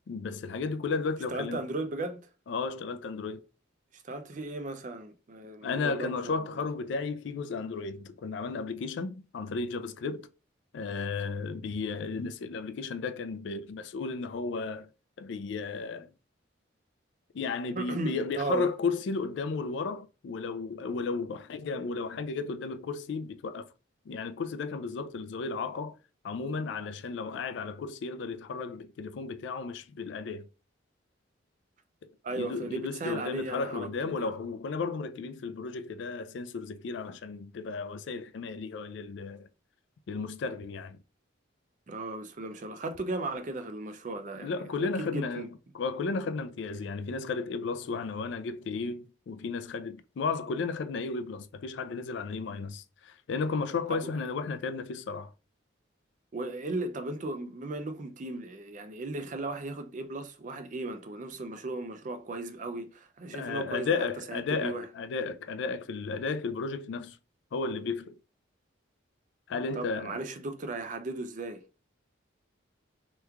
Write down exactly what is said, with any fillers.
بس الحاجات دي كلها دلوقتي لو اشتغلت كلمت. اندرويد بجد؟ اه اشتغلت اندرويد. اشتغلت فيه ايه مثلا؟ انا كان مشروع مبرمج؟ التخرج بتاعي فيه جزء اندرويد، كنا عملنا ابلكيشن عن طريق جافا سكريبت. آه بي الابلكيشن ده كان ب- مسؤول ان هو بي يعني بي بي بيحرك اه. كرسي لقدام ولورا، ولو ولو حاجه ولو حاجه جت قدام الكرسي بتوقفه. يعني الكرسي ده كان بالظبط لذوي الاعاقه عموما، علشان لو قاعد على كرسي يقدر يتحرك بالتليفون بتاعه مش بالاداه. ايوه، يدو- فدي يدوس بتسهل لقدام عليه يعني يتحرك لقدام. حركته ولو كده. وكنا برضو مركبين في البروجكت ده سنسورز كتير علشان تبقى وسائل حمايه ليه لل- للمستخدم يعني. اه، بسم الله ما شاء الله. خدته كام على كده في المشروع ده؟ لا يعني كلنا اكيد جبت. خدنا كلنا خدنا امتياز يعني. في ناس خدت اي بلس وانا وانا جبت ايه، وفي ناس خدت معظم كلنا خدنا ايه واي بلس، مفيش حد نزل عن اي ماينس، لان كان مشروع كويس طب واحنا واحنا تعبنا فيه الصراحه. وايه اللي طب انتوا بما انكم تيم، يعني ايه اللي خلى واحد ياخد ايه بلس وواحد ايه؟ ما انتوا نفس المشروع، مشروع كويس قوي. انا شايف ان هو آه، كويس ده، حتى ادائك ساعدتوا بيه ادائك واحد. ادائك ادائك في ال- ادائك في البروجكت نفسه هو اللي بيفرق. هل انت. طب معلش، الدكتور هيحدده ازاي؟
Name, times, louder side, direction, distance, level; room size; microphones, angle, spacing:
voice 1, 0.1-1.7 2.5-3.5 5.6-10.3 10.7-14.9 15.2-16.1 17.3-23.7 24.1-25.9 26.2-30.5 32.0-39.5 40.1-41.0 44.4-45.5 45.7-55.3 63.3-67.2 67.5-68.2 69.5-70.2, left 4 dB, 65° left, 0.3 m, -34 dB
voice 2, 1.3-2.2 3.9-6.5 17.7-18.7 32.2-33.9 34.2-34.3 41.9-44.7 45.0-45.5 53.9-54.3 56.3-64.9 69.7-71.6, right 2 dB, 40° right, 0.4 m, -36 dB
3.0 x 2.3 x 3.4 m
head